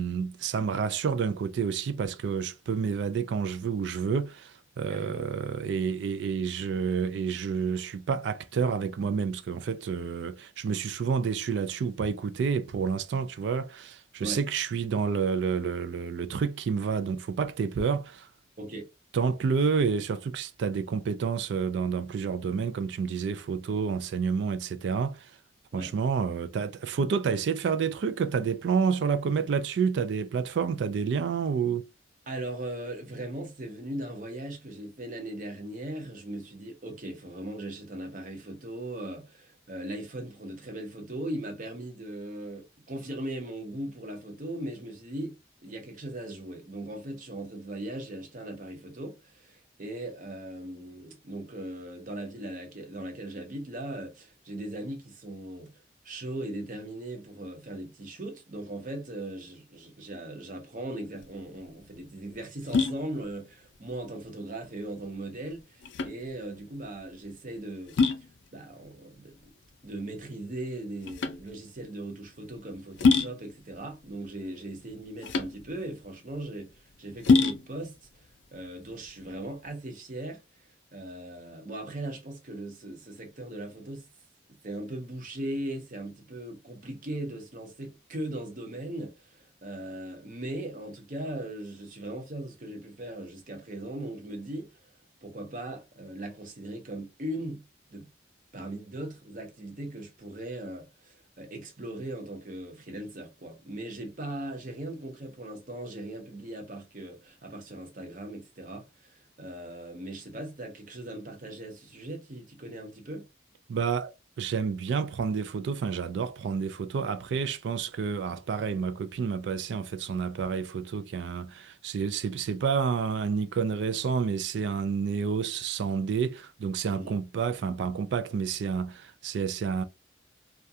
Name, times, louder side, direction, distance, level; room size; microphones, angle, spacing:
voice 1, 0.0-18.3 19.1-25.3 25.7-31.9 113.7-129.8, right 6 dB, 75° right, 0.3 m, -29 dB
voice 2, 4.9-5.3 14.2-14.4 18.6-18.9 25.7-25.9 32.3-55.7 56.0-68.3 68.5-69.5 69.8-78.2 78.5-80.4 80.9-84.1 84.6-94.9 95.2-97.7 97.9-98.1 98.5-113.3 127.0-127.1, right 1 dB, 45° right, 0.7 m, -39 dB
sound 1, 61.1-79.7, left 4 dB, 85° left, 0.4 m, -29 dB
2.4 x 2.2 x 2.6 m
head